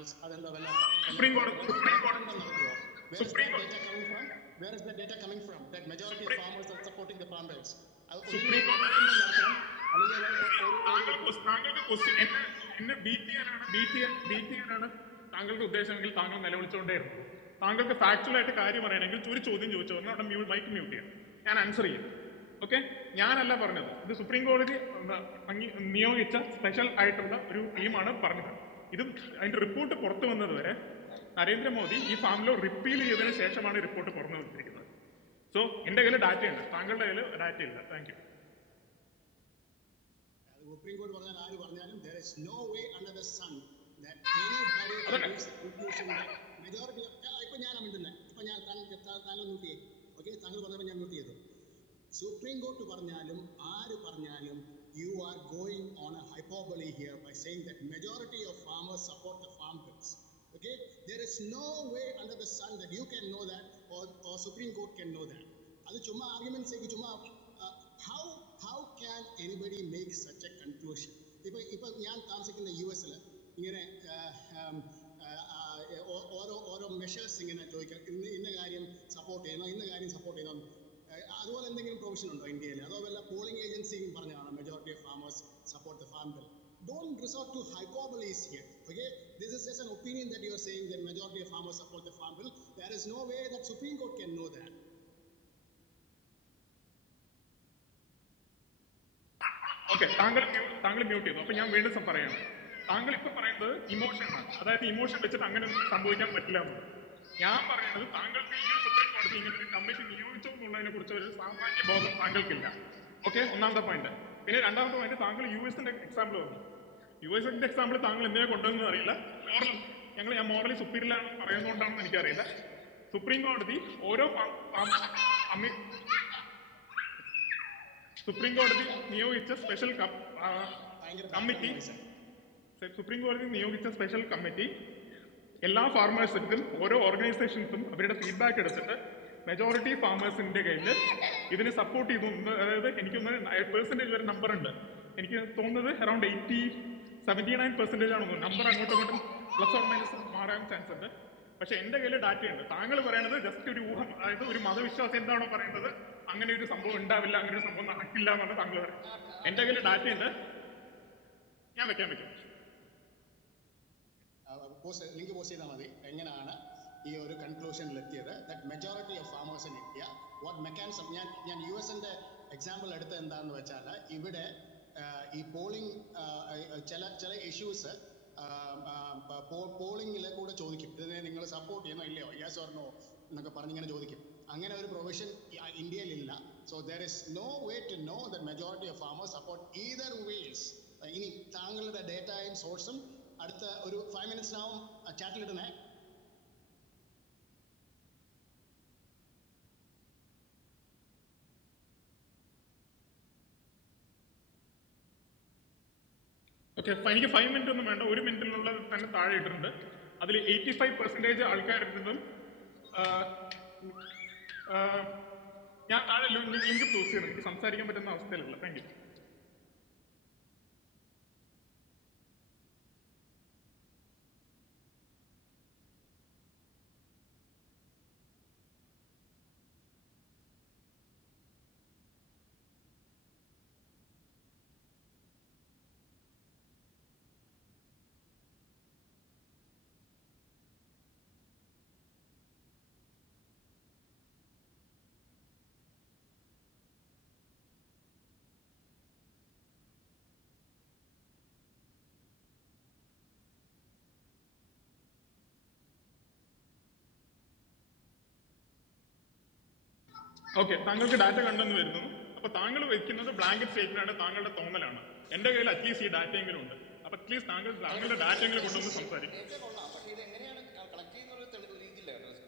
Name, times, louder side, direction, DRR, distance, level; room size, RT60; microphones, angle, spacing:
voice 1, 0.0-2.8 3.1-7.8 8.1-11.4 40.5-43.6 44.0-49.8 50.2-51.4 52.1-54.6 54.9-60.2 60.5-65.4 65.9-71.1 71.4-73.2 73.6-74.9 75.2-80.6 81.1-85.4 85.7-86.5 86.8-94.7 130.8-132.0 164.5-174.6 174.9-178.1 178.4-184.2 184.5-195.9 268.3-269.0, right 5 dB, 45° right, 13 dB, 0.3 m, -44 dB
voice 2, 0.6-2.9 3.2-4.4 5.0-5.1 6.1-6.4 6.7-6.9 8.2-14.9 15.3-17.2 17.6-21.0 21.4-22.0 22.6-25.2 25.5-28.5 28.9-34.8 35.5-38.1 44.2-45.3 45.8-46.4 99.4-106.8 107.3-112.8 113.2-114.2 114.5-116.6 117.2-119.9 120.2-122.6 123.1-126.5 126.9-127.9 128.3-130.8 131.3-131.7 132.8-134.8 135.6-139.0 139.5-144.7 145.2-146.8 147.3-151.1 151.6-155.9 156.3-159.0 159.4-160.3 161.8-162.3 206.8-209.7 210.2-212.3 212.9-213.3 213.8-215.1 215.8-218.8 260.1-262.1 262.4-265.0 265.3-266.8 267.3-269.2, left 6 dB, 90° left, 12 dB, 0.4 m, -31 dB
voice 3, 159.0-160.3 267.9-272.4, right 3 dB, 30° right, 6 dB, 0.8 m, -45 dB
sound 1, 166.4-173.2, right 1 dB, 5° left, 0.9 m, -53 dB
11.5 x 5.7 x 8.4 m, 2.9 s
head